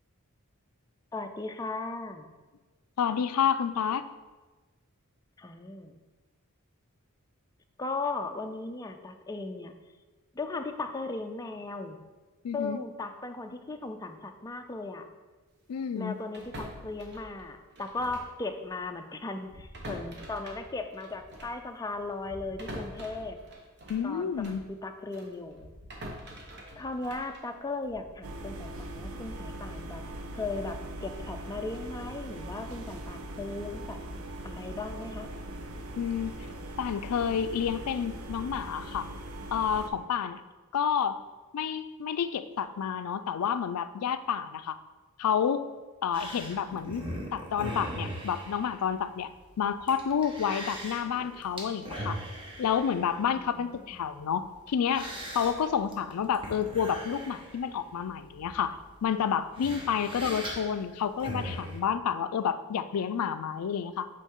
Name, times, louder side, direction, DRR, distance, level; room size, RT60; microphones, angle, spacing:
voice 1, 1.1-2.3 5.4-6.0 7.8-9.8 10.3-12.0 12.5-15.1 15.9-23.4 24.0-25.7 26.8-30.0 30.3-34.0 34.4-35.4 53.4-54.1, left 3 dB, 15° left, 6 dB, 0.4 m, -37 dB
voice 2, 3.0-4.1 12.4-12.8 15.7-16.1 23.9-24.6 36.0-36.3 36.8-39.1 39.5-40.4 40.7-41.2 41.5-44.8 45.2-45.7 46.0-49.3 49.6-52.2 52.6-64.1, left 7 dB, 80° left, 12 dB, 0.4 m, -29 dB
sound 1, 16.3-18.4 18.7-18.9 19.4-24.7 25.1-28.2, equal, 50° right, 1.1 m, -45 dB
sound 2, 28.2-39.9, right 1 dB, 65° right, 0.6 m, -40 dB
sound 3, 46.1-61.8, right 1 dB, 25° right, 1.0 m, -41 dB
8.3 x 4.2 x 3.7 m, 1.3 s
head